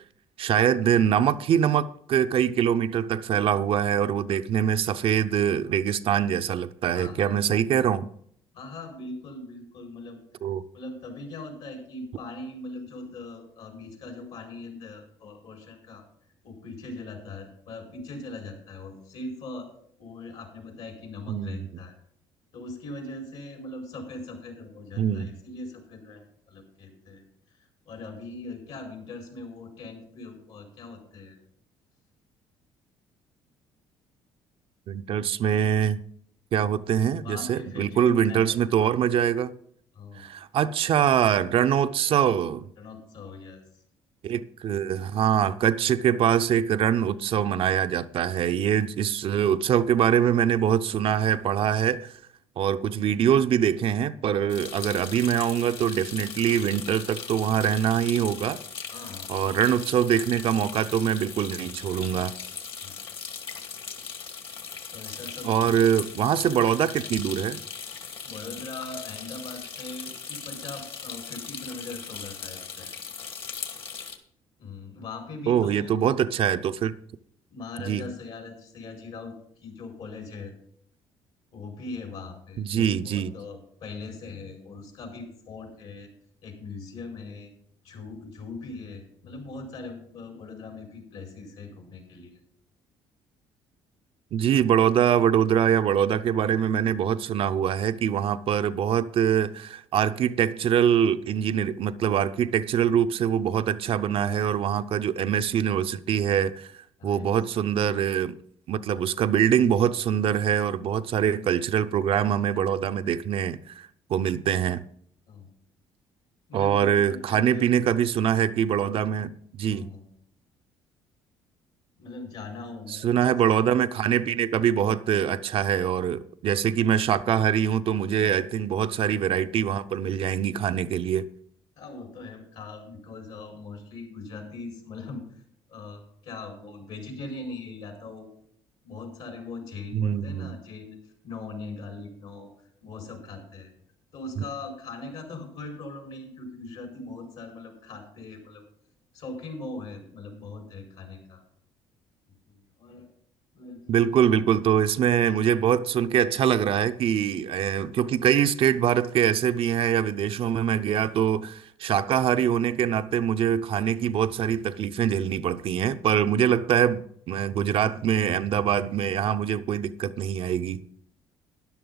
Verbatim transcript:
शायद नमक ही नमक कई किलोमीटर तक फैला हुआ है, और वो देखने में सफेद रेगिस्तान जैसा लगता है। हाँ क्या मैं हाँ सही कह रहा हूँ? हाँ हाँ बिल्कुल बिल्कुल मतलब तो मतलब तभी क्या होता है कि पानी मतलब जो द- अ, बीच का जो पानी है ओशन का वो पीछे चला जाता है प- पीछे चला जाता है और सिर्फ अ, वो आपने बताया कि नमक हम्म। रहता है। तो उसकी वजह से मतलब सफेद सफेद हो जाता है हम्म। इसीलिए सफेद रण मतलब कहते हैं। और अभी अ, क्या विंटर्स में वो टेंट भी अ, क्या होते हैं। विंटर्स में क्या होते हैं? वहां जैसे पे बिल्कुल, फेस्टिवल मनाया विंटर्स में तो जाता और है। मजा आएगा। हाँ अच्छा, रणोत्सव। रणोत्सव यस। एक, हाँ, कच्छ के पास एक रण उत्सव मनाया जाता है। ये इस उत्सव के बारे में मैंने बहुत सुना है, पढ़ा है, और कुछ वीडियोस भी देखे हैं। पर अगर अभी मैं आऊँगा तो डेफिनेटली विंटर तक तो वहाँ रहना ही होगा, हाँ और रण उत्सव देखने का मौका तो मैं बिल्कुल नहीं छोड़ूंगा। हाँ तो ऐसा सब और चीज। वहाँ से बड़ौदा कितनी दूर है? वडोदरा अहमदाबाद से फिफ्टी पचास फिफ्टी किलोमीटर होगा शायद से। हम्म, वहाँ पे भी ओह, तो ये तो बहुत अच्छा है तो फिर। जी। महाराजा सयाजी सयाजीराव की जो कॉलेज है वो भी है वहाँ पे जी। जो जी। बहुत अ, पहले से है और उसका भी फोर्ट है एक म्यूजियम है जू जू भी है मतलब बहुत सारे अ, वडोदरा में भी प्लेसेस है घूमने के लिए। जी, बड़ौदा, वडोदरा या बड़ौदा के बारे में मैंने बहुत सुना हुआ है कि वहाँ पर बहुत आर्किटेक्चरल इंजीनियर, मतलब आर्किटेक्चरल रूप से वो बहुत अच्छा बना है, और वहाँ का जो एम एस यूनिवर्सिटी है हाँ वो बहुत यस। सुंदर, अ, मतलब उसका बिल्डिंग बहुत सुंदर है, और बहुत सारे कल्चरल प्रोग्राम हमें बड़ौदा में देखने को मिलते हैं। हाँ मतलब और बहुत खाने पीने का भी सुना है कि बड़ौदा में। जी। हाँ मतलब जाना हो मतलब सुना है बहुत सारे। बड़ौदा में खाने पीने का भी बहुत अच्छा है, और जैसे कि मैं शाकाहारी हूँ तो मुझे आई थिंक बहुत सारी वैरायटी वहाँ पर मिल जाएंगी खाने के लिए। हाँ वो तो है खा बिकॉज मोस्टली गुजराती मतलब अ, क्या वो वेजिटेरियन ही है या तो बहुत सारे वो जैन बोलते हैं ना हम्म। Jain no onion garlic no वो सब खाते हैं। तो उसका खाने का तो कोई प्रॉब्लम नहीं क्योंकि गुजराती बहुत सारे मतलब खाते हैं मतलब शौकीन बहुत है मतलब बहुत है खाने का। और मतलब बिल्कुल बिल्कुल, तो इसमें मुझे बहुत सुन के अच्छा लग रहा है कि अ, क्योंकि कई स्टेट भारत के ऐसे भी हैं, या विदेशों में मैं गया तो शाकाहारी होने के नाते मुझे खाने की बहुत सारी तकलीफें झेलनी पड़ती हैं, पर मुझे लगता है अ, गुजरात में, अहमदाबाद में, यहाँ मुझे कोई दिक्कत नहीं आएगी।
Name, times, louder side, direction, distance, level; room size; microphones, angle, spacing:
voice 1, 0.4-8.1 10.4-10.6 21.3-21.7 25.0-25.3 34.9-36.0 36.5-39.6 40.2-42.7 44.2-52.1 52.6-58.6 59.3-62.3 65.4-67.6 75.5-77.0 77.9-78.0 82.6-83.3 94.3-106.7 107.0-108.4 108.7-114.8 116.5-119.9 122.9-131.3 139.9-140.6 153.9-170.9, right 9 dB, 60° right, 0.6 m, -24 dB
voice 2, 6.9-7.6 8.5-10.2 10.7-16.0 16.4-19.7 20.0-21.9 22.5-27.2 27.9-31.4 37.2-38.9 39.9-40.3 42.8-43.6 58.9-59.3 62.0-62.1 62.8-62.9 64.9-65.8 66.8-66.9 68.2-72.9 74.6-75.9 77.5-80.5 81.5-86.1 86.4-87.5 87.8-92.4 107.0-107.4 115.3-115.5 116.5-117.7 119.6-120.1 122.0-123.5 126.9-127.0 128.1-128.3 128.9-129.0 131.8-135.4 135.7-138.3 138.8-141.0 141.2-142.5 142.8-143.7 144.1-148.6 149.1-151.4 152.5-153.1 153.5-154.0 154.3-154.4 163.7-163.8, left 3 dB, 70° left, 4.7 m, -40 dB
sound 1, 54.5-74.2, left 6 dB, 55° left, 1.9 m, -39 dB
13.0 x 10.5 x 4.0 m
supercardioid pair, 70°, 11 cm